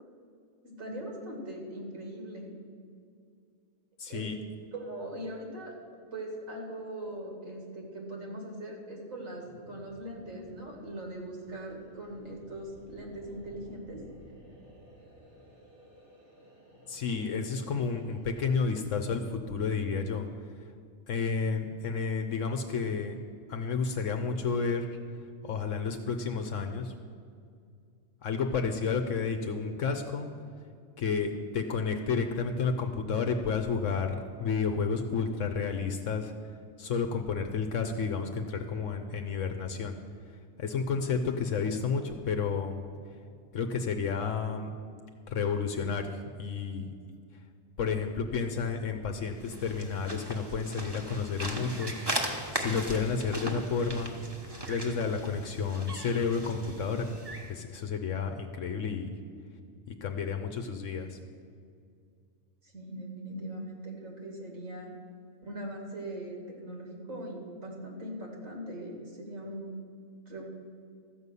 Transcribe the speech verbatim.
Estaría bastante increíble. Es Sí, como, y ahorita, pues algo este, que podemos hacer es con las, con los lentes, ¿no? Lo de buscar con estos lentes inteligentes. sí, ese es como un, un pequeño vistazo al futuro, diría yo. Eh, en, eh, digamos que a mí me gustaría mucho ver, ojalá en los próximos años, algo parecido a lo que había dicho, un casco que te conecte directamente a la computadora y puedas jugar videojuegos ultra realistas solo con ponerte el casco y digamos que entrar como en, en hibernación. Es un concepto que se ha visto mucho, pero creo que sería revolucionario y, por ejemplo, piensa en pacientes terminales que no pueden salir a conocer el mundo. Si lo pudieran hacer de esa forma, gracias a la conexión cerebro-computadora, es- eso sería increíble y, y cambiaría mucho sus vidas. Sí, definitivamente creo que sería un avance tecnológico im- bastante impactante. Sería un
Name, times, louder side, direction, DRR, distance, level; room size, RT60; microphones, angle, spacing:
voice 1, 0.6-2.5 4.1-4.3 4.7-5.7 6.1-14.0 62.6-64.9 65.4-69.8 70.3-70.4, right 1 dB, 70° right, 0 dB, 2.5 m, -40 dB
voice 2, 4.0-4.4 16.9-20.3 21.1-23.1 23.5-25.0 25.4-26.9 28.2-30.3 31.0-36.3 36.8-39.9 40.6-42.8 43.5-44.7 45.3-46.8 47.8-51.9 52.5-54.1 54.7-57.1 57.5-59.1 60.0-61.2, left 5 dB, 70° left, 5 dB, 1.0 m, -31 dB
sound 1, 9.1-18.4, equal, 90° right, 3.2 m, -55 dB
sound 2, 49.3-57.5, right 1 dB, 20° right, 1.1 m, -38 dB
13.5 x 5.4 x 8.1 m, 2.3 s
omnidirectional pair, 1.4 m